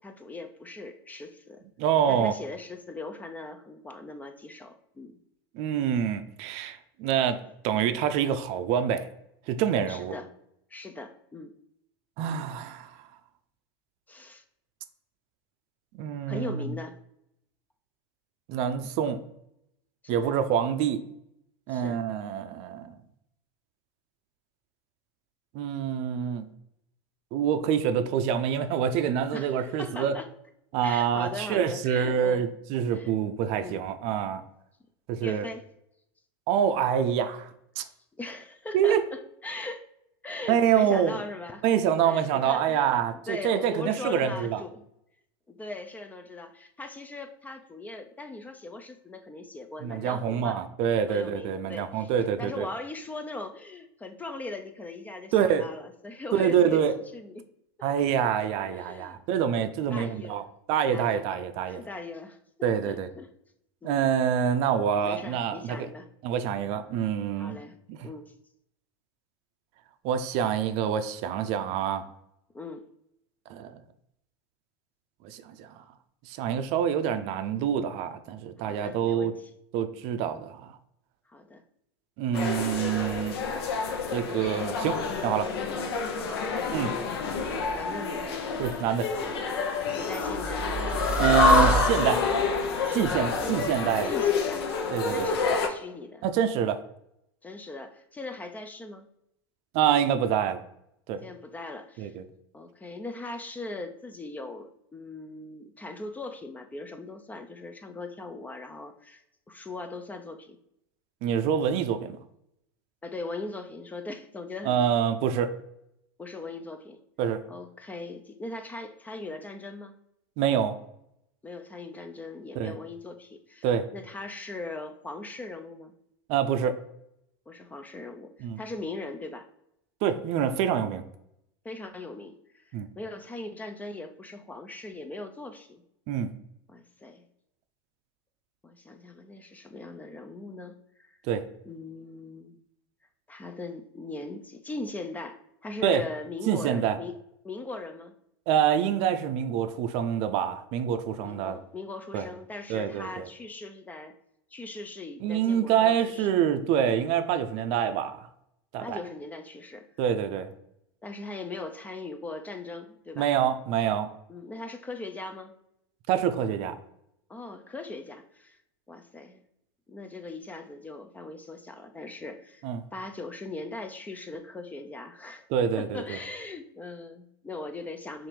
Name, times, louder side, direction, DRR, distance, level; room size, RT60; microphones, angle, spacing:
voice 1, 0.0-1.6 2.1-5.2 9.9-10.3 10.7-11.5 14.1-14.4 16.3-17.0 20.0-20.3 21.7-22.0 29.3-30.3 30.8-32.5 32.9-33.1 33.5-33.8 35.2-35.6 38.2-39.8 40.2-41.6 42.0-42.8 43.3-44.8 45.5-50.7 51.1-52.1 52.4-56.8 57.1-57.5 57.8-58.2 58.6-59.2 59.5-60.4 60.9-61.4 61.7-63.3 63.8-64.1 65.0-66.1 67.4-67.7 68.0-68.3 72.5-72.8 78.6-79.5 81.3-81.6 86.1-88.5 89.3-89.4 89.9-90.7 92.9-93.6 94.0-94.7 95.1-96.2 97.4-99.0 101.2-102.2 102.5-109.2 109.5-110.6 113.0-114.9 116.2-117.0 117.5-119.9 121.4-125.9 127.5-129.5 131.6-135.8 136.7-137.2 138.6-141.1 141.7-142.6 143.3-147.2 147.4-148.1 151.2-154.1 154.5-156.4 158.8-159.9 161.0-163.3 164.3-165.5 167.3-168.6 168.9-169.4 169.9-172.6 172.9-175.5 175.8-178.3, left 2 dB, 10° left, 7 dB, 0.4 m, -40 dB
voice 2, 1.8-2.4 5.5-7.4 7.6-9.1 9.5-10.2 12.2-13.0 15.9-16.7 18.5-19.2 20.1-21.0 21.7-22.9 25.5-26.4 27.3-30.1 30.7-34.4 35.1-35.5 36.5-37.5 37.8-37.9 38.7-39.0 40.5-41.2 41.6-44.6 49.8-52.7 55.3-55.7 56.3-57.0 57.8-61.8 62.6-63.1 63.8-65.9 66.2-67.6 67.9-68.0 70.0-72.0 73.5-73.8 75.2-75.7 76.3-79.3 79.7-80.7 82.2-83.4 84.1-85.5 86.7-86.9 88.6-89.1 91.2-92.2 92.9-94.1 94.9-95.3 96.2-96.8 99.7-100.6 101.1-101.3 102.0-102.2 111.2-112.2 114.7-115.6 117.2-117.4 120.4-120.8 122.6-122.8 123.6-123.9 126.3-126.8 128.4-128.6 130.0-131.0 132.7-132.9 136.1-136.3 141.3-141.4 145.8-146.0 146.5-147.0 148.5-151.6 152.1-152.3 152.7-153.3 155.2-158.3 158.7-159.0 160.0-160.5 163.2-164.1 166.1-166.7 172.6-172.8 175.5-176.2, right 8 dB, 55° right, 9 dB, 0.4 m, -26 dB
sound 1, 82.3-95.7, left 4 dB, 85° left, 0.7 m, -28 dB
sound 2, 90.2-92.7, right 4 dB, 10° right, 0.8 m, -30 dB
5.7 x 2.6 x 3.2 m, 0.79 s
supercardioid pair, 120°, 13 cm